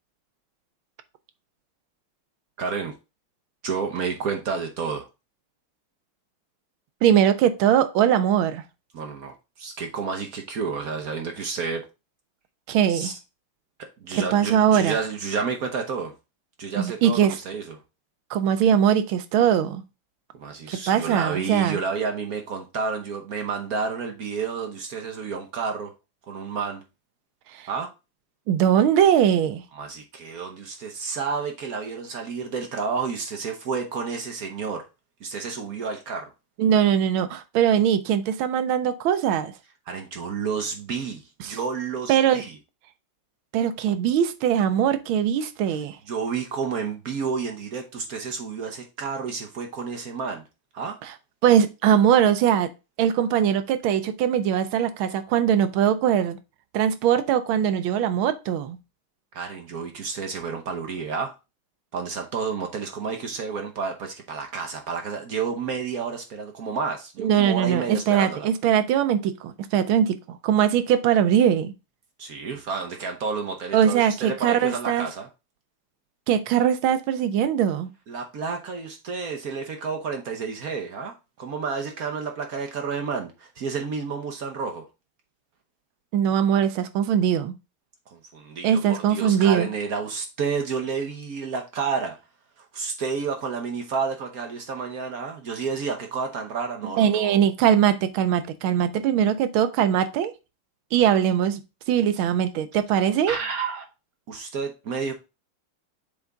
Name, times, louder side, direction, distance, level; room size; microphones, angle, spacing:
voice 1, 2.6-2.9 3.6-5.1 8.9-11.8 12.9-13.1 14.0-16.1 16.6-17.8 20.3-25.9 26.3-26.8 27.7-27.9 29.7-34.8 35.2-36.3 39.9-42.6 46.1-50.5 50.7-51.0 59.3-61.3 61.9-68.5 72.2-75.3 78.1-84.8 88.1-92.2 92.6-97.4 103.3-103.8 104.3-105.1, right 5 dB, 55° right, 1.1 m, -30 dB
voice 2, 7.0-8.6 12.7-13.1 14.1-15.0 16.8-17.3 18.3-19.8 20.7-21.8 27.6-27.7 28.5-29.6 36.6-39.5 41.4-41.6 42.1-42.4 43.5-46.0 51.4-52.7 53.0-56.4 56.7-58.8 67.2-71.7 73.7-75.1 76.3-77.9 86.1-87.5 88.6-89.7 97.0-100.3 100.9-101.6 101.9-103.4, right 9 dB, 75° right, 1.5 m, -21 dB
7.1 x 3.5 x 3.8 m
omnidirectional pair, 2.3 m